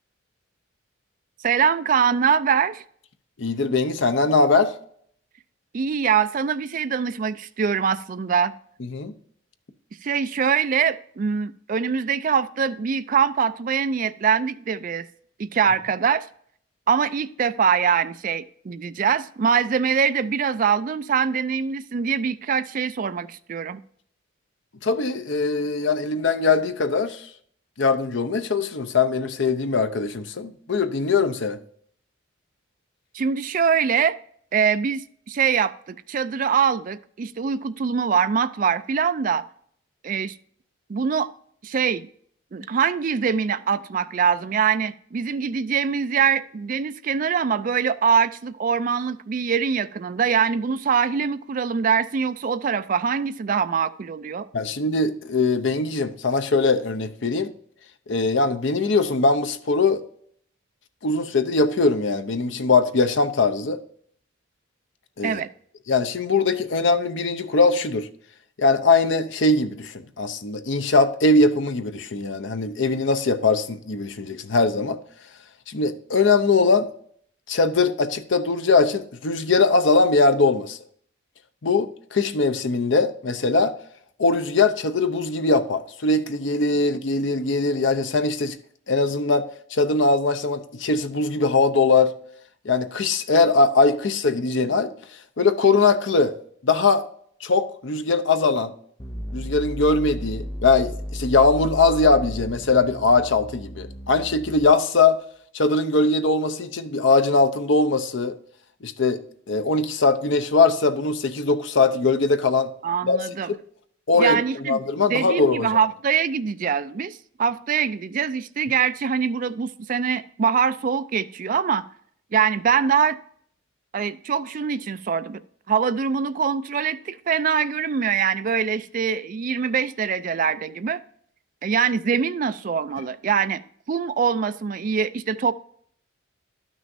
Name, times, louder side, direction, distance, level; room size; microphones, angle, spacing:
voice 1, 1.4-2.8 5.7-8.5 10.0-15.0 15.4-16.3 16.9-23.8 33.1-34.2 34.5-39.5 40.0-40.3 40.9-41.3 41.6-42.1 42.5-54.5 65.2-65.5 112.8-113.5 114.1-114.8 115.1-121.8 122.3-123.2 123.9-125.4 125.7-131.0 131.6-133.6 133.9-135.5, right 6 dB, 40° right, 0.3 m, -23 dB
voice 2, 3.4-4.7 8.8-9.1 24.8-27.3 27.8-31.6 54.5-57.5 58.1-60.0 61.0-63.8 65.2-65.4 65.9-68.1 68.6-75.0 75.7-76.9 77.5-80.8 81.6-83.7 84.2-88.5 88.9-92.1 92.6-94.9 95.4-96.3 96.6-97.1 97.4-98.7 99.3-105.2 105.5-108.3 108.8-109.2 109.5-112.7 113.1-113.2 113.5-113.6 114.1-114.4 114.7-115.7, left 3 dB, 65° left, 0.7 m, -21 dB
sound 1, 99.0-105.0, equal, 10° left, 0.5 m, -34 dB
12.0 x 6.2 x 2.6 m
head